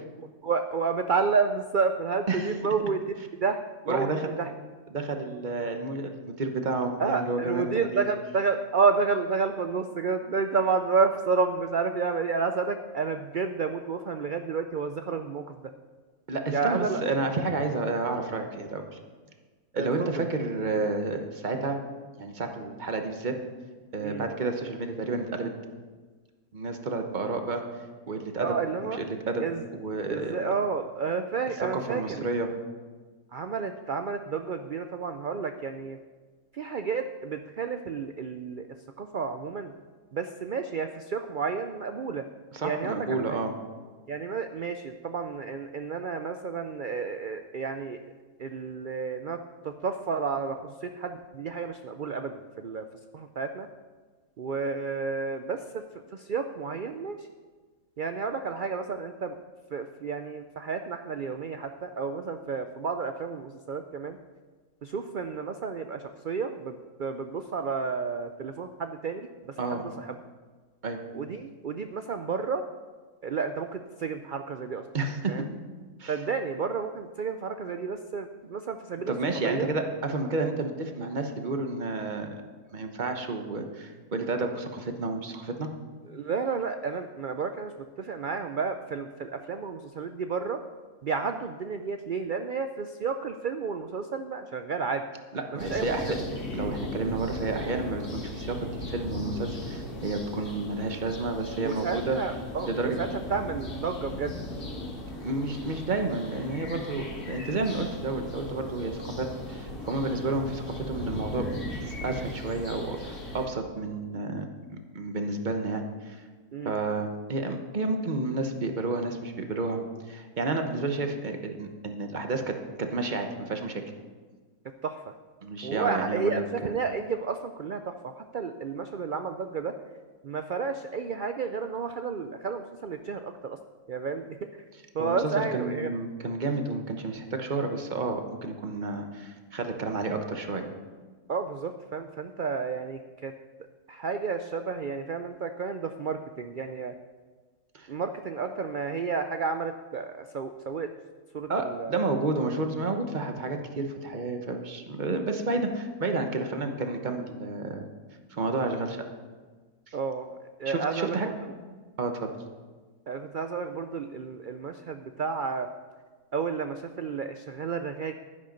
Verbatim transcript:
و- وبتعلق من السقف الحته دي تموت ده وراح تموت دخل تحت. دخل ال- الم- المدير بتاعهم بتاع اللي اه هو كمان المدير دخل تقريبا. دخل اه دخل دخل في النص كده تلاقي طبعا واقف صرم مش عارف يعمل ايه. انا هساعدك، انا بجد اموت وافهم لغايه دلوقتي هو ازاي خرج من الموقف ده. لا يعني استنى انا بس، لا. انا في حاجه عايز اعرف رايك فيها الاول. لو انت اتفضل. فاكر آه، ساعتها، يعني ساعه الحلقه دي بالذات، آه، بعد امم كده السوشيال ميديا تقريبا اتقلبت، الناس طلعت باراء بقى، وقله اه ادب اللي ومش هو قله ادب، از ازاي اه انا فاكر انا والثقافه فاكر المصريه. عملت عملت ضجة كبيرة طبعا. هقول لك يعني في حاجات بتخالف ال ال الثقافة عموما، بس ماشي يعني في سياق معين مقبولة. صح، يعني هقول لك على مقبوله حاجة، اه. يعني ما- ماشي طبعا ان, إن انا مثلا آه، آه، يعني ال- ان انا تتطفل على خصوصية حد، دي حاجة مش مقبولة ابدا في ال- في الثقافة بتاعتنا. وبس في في سياق معين ماشي. يعني هقول لك على حاجه مثلا، انت في في- يعني في حياتنا احنا اليوميه حتى، او مثلا في في بعض الافلام والمسلسلات كمان، تشوف ان مثلا يبقى شخصيه بت- بتبص على تليفون حد تاني بس حد اه صاحبها. ايوه. ودي ودي مثلا بره، لا انت ممكن تتسجن في حركه زي دي اصلا، فاهم؟ صدقني بره ممكن تتسجن في حركه زي دي، بس مثلا في سبيل طب ماشي، يعني انت الصحوبيه. كده افهم من كده ان انت متفق مع الناس اللي بيقولوا ان آه، ما ينفعش و- وقله ادب وثقافتنا ومش ثقافتنا. لا لا لا، انا ما انا بقولك انا مش متفق معاهم بقى في ال- في الافلام والمسلسلات دي بره. بيعدوا الدنيا ديت ليه؟ لان هي في سياق الفيلم والمسلسل لا شغال عادي، لا مفيش بس اي هي أحيانا، مشكله. لو احنا اتكلمنا بره فهي أحيانا ما بتكونش في سياق الفيلم والمسلسل، هي بتكون ملهاش لازمة بس هي موجودة وساعتها اه لدرجة. وساعتها بتعمل ضجه بجد. مش مش دايما، لأن هي برضو أنت زي ما قلت في الأول، أنت قلت برضو هي ثقافات، فهم بالنسبة لهم في ثقافتهم إن الموضوع أسهل شوية أو أبسط من من بالنسبة لنا يعني. امم فهي هي ممكن ناس بيقبلوها ناس مش بيقبلوها. يعني أنا بالنسبة لي شايف إن إن الأحداث كانت كانت ماشية عادي، ما فيهاش مشاكل. كانت تحفه. مش هو يعني هقول هي انا شايف ان لك. هي هي اصلا كلها تحفه، وحتى ال- المشهد اللي عمل ضجه ده ما فرقش اي حاجه غير ان هو خلى ال- خلى المسلسل يتشهر اكتر اصلا يا فاهم. هو هو بس المسلسل حاجه غير. كان كان جامد وما كانش محتاج شهرة، بس اه ممكن يكون آه، خلى الكلام عليه اكتر شوية. اه بالظبط فاهم. فانت يعني كانت حاجه شبه يعني فاهم انت كايند اوف ماركتنج، يعني ماركتنج اكتر ما هي حاجه عملت سو... سوقت صوره اه ده ال موجود ومشهور، موجود في ح- في حاجات كتير في الحياة، فمش بس بعيدا بعيدا عن كده، خلينا نك- نكمل آه، في موضوع اشغال شقة. اه شفت عايز اقول شفت لك حاجة؟ برضو، اه اتفضل. أنا كنت عايز اقول لك برضو ال- ال- المشهد بتاع اول لما شاف ال- الشغاله الرغاية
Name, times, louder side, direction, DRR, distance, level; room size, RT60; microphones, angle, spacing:
voice 1, 0.4-3.0 3.4-3.6 3.8-4.5 7.0-15.6 16.5-17.0 19.8-20.1 24.0-24.2 28.4-29.0 29.4-29.6 30.1-32.2 33.3-36.0 36.5-38.7 39.0-39.7 40.1-42.2 42.6-43.1 44.1-48.0 48.4-49.4 49.6-52.9 53.1-53.7 54.4-55.8 56.1-57.2 58.0-59.4 59.7-64.2 64.8-69.2 69.5-70.1 71.1-72.6 73.2-74.8 75.3-75.4 76.1-79.7 86.1-87.7 88.0-90.6 91.0-95.0 95.5-96.2 101.6-102.7 103.0-104.4 116.5-116.7 124.8-125.0 125.6-129.7 130.2-133.6 133.9-134.5 134.9-135.9 141.3-143.3 143.9-146.9 147.9-150.9 151.3-152.0 159.9-160.3 160.6-161.2 163.1-165.7 166.3-168.1, right 5 dB, 85° right, 8 dB, 0.4 m, -31 dB
voice 2, 3.9-4.2 4.9-8.0 16.3-19.0 19.7-21.8 22.2-23.3 23.9-25.5 26.5-27.6 28.1-28.6 28.8-29.4 29.7-30.5 31.7-32.5 42.5-43.5 69.6-69.9 70.8-71.0 74.9-75.4 76.0-76.2 79.1-82.3 82.7-85.7 95.3-96.2 96.5-102.2 102.7-103.0 105.2-111.5 112.0-116.2 116.6-119.8 120.1-123.8 125.4-126.7 135.0-140.7 147.7-147.9 151.5-157.8 158.3-159.0 159.9-160.0 160.6-161.3 162.0-162.3, right 3 dB, 35° right, 5 dB, 1.0 m, -30 dB
sound 1, 95.6-113.5, left 1 dB, 90° left, 2.6 m, -37 dB
12.0 x 9.9 x 5.2 m, 1.4 s
omnidirectional pair, 1.6 m